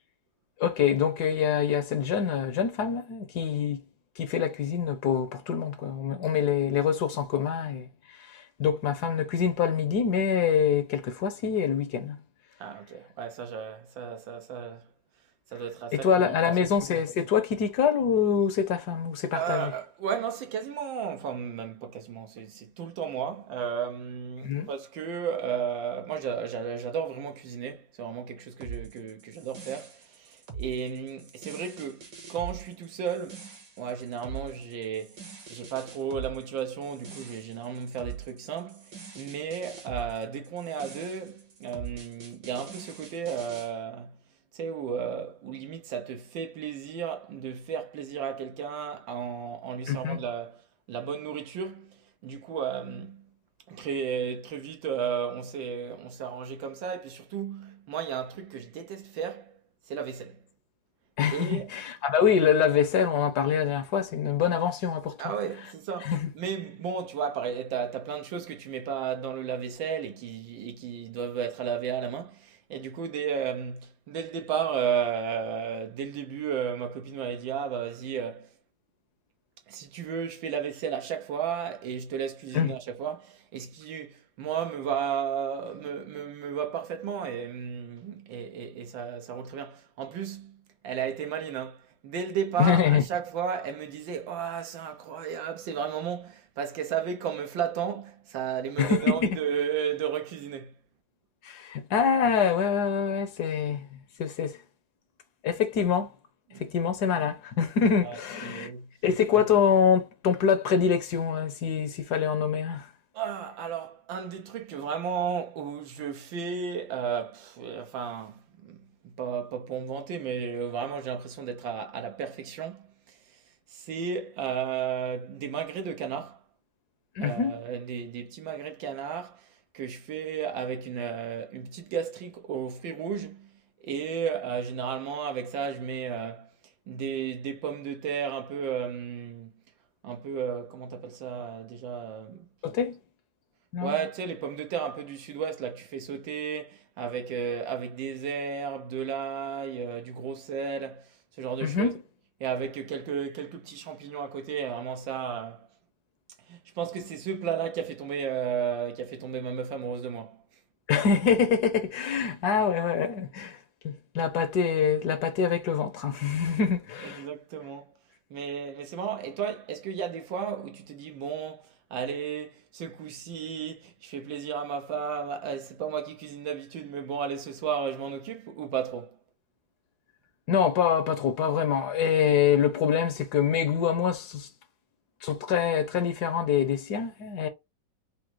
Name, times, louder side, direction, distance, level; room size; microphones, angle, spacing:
voice 1, 0.6-3.8 4.2-12.2 15.9-19.7 24.4-24.7 49.9-50.2 61.2-65.2 66.0-66.3 82.5-82.7 92.6-93.0 98.8-99.4 101.4-104.6 105.4-106.1 106.6-108.7 109.0-112.9 127.2-127.5 142.6-143.0 143.7-143.9 151.6-151.9 160.9-163.6 163.8-167.3 180.5-184.5 185.2-187.5, left 7 dB, 65° left, 1.2 m, -25 dB
voice 2, 12.6-14.9 15.5-16.3 19.3-33.5 33.8-35.2 35.5-44.2 44.5-50.6 50.9-53.3 53.7-59.6 59.9-60.4 61.3-61.7 65.2-78.5 79.7-100.7 106.5-106.6 108.0-108.9 113.1-123.2 123.7-126.4 127.2-136.5 136.9-139.5 140.0-142.5 143.8-151.1 151.4-152.0 152.4-155.7 156.5-160.4 167.0-168.0 168.3-179.2, right 7 dB, 90° right, 1.6 m, -33 dB
sound 1, 28.6-43.7, right 7 dB, 70° right, 1.9 m, -42 dB
5.0 x 2.0 x 4.5 m
omnidirectional pair, 2.0 m